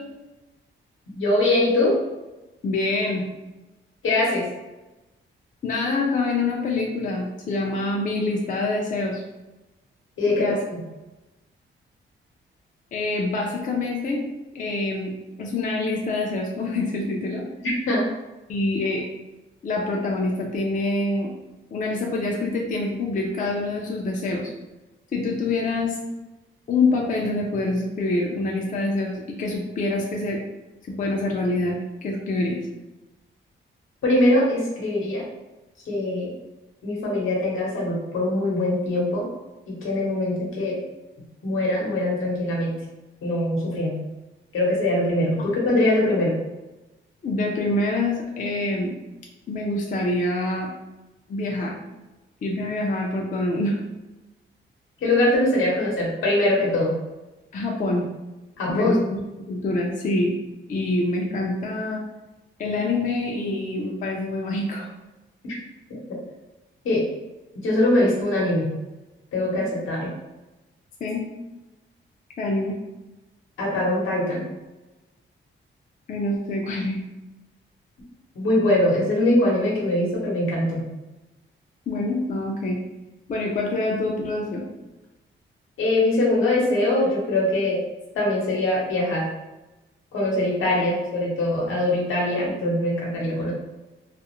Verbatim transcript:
Yo bien, ¿tú? Bien, ¿Qué haces? nada, acabo de ver una película, se llama Mi lista de deseos. ¿Y de qué haces? Eh, básicamente eh, es una lista de deseos, como dice el título, y eh, la protagonista tiene una lista pues ya escrita y tiene que cumplir cada uno de sus deseos. Si tú tuvieras un papel donde pudieras escribir una lista de deseos y que supieras que se, se pueden hacer realidad, ¿qué escribirías? Primero escribiría que mi familia tenga salud por muy buen tiempo y que en el momento en que mueran, mueran tranquilamente, no sufriendo. Creo que sería lo primero. ¿Tú qué pondrías de primero? De primeras, eh, me gustaría viajar, irme a viajar por todo el mundo. ¿Qué lugar te gustaría conocer? Primero que todo. Japón, me Japón. gusta su cultura, sí, y me encanta el anime y me parece muy mágico. Que yo solo me he visto un anime, tengo que aceptarlo. Sí, qué anime, Attack on Titan. ay, no sé cuál es. Muy bueno, es el único anime que me he visto que me encantó. Bueno, ah, ok. Bueno, ¿y cuál sería tu otro deseo? Eh, mi segundo deseo, yo creo que también sería viajar, conocer Italia, sobre todo adoro Italia, entonces me encantaría conocer.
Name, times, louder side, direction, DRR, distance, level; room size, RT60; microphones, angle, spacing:
voice 1, 1.1-1.9 4.0-4.4 10.2-10.8 17.6-18.1 34.0-35.2 35.8-36.3 36.8-39.3 39.7-40.8 41.4-42.7 43.2-44.0 44.5-46.4 55.0-56.9 58.6-59.0 66.1-66.2 66.8-67.0 67.6-68.7 69.3-70.1 73.6-74.5 78.3-80.9 85.8-87.8 88.1-89.2 90.1-93.5, left 1 dB, 85° left, -3 dB, 0.9 m, -22 dB
voice 2, 2.6-3.2 5.6-9.2 10.3-10.6 12.9-14.2 14.5-17.4 18.5-19.0 19.6-21.3 21.7-24.5 25.1-26.0 26.7-30.4 30.9-32.6 47.2-49.0 49.5-50.7 51.3-51.7 52.4-53.8 57.5-58.1 58.7-59.2 59.5-60.3 60.7-62.0 62.6-64.9 71.0-71.2 72.4-72.8 76.1-77.0 81.9-82.8 83.3-84.6, left 2 dB, 40° left, -1 dB, 0.4 m, -26 dB
2.4 x 2.0 x 2.9 m, 1.1 s
wide cardioid pair, 125°, 20 cm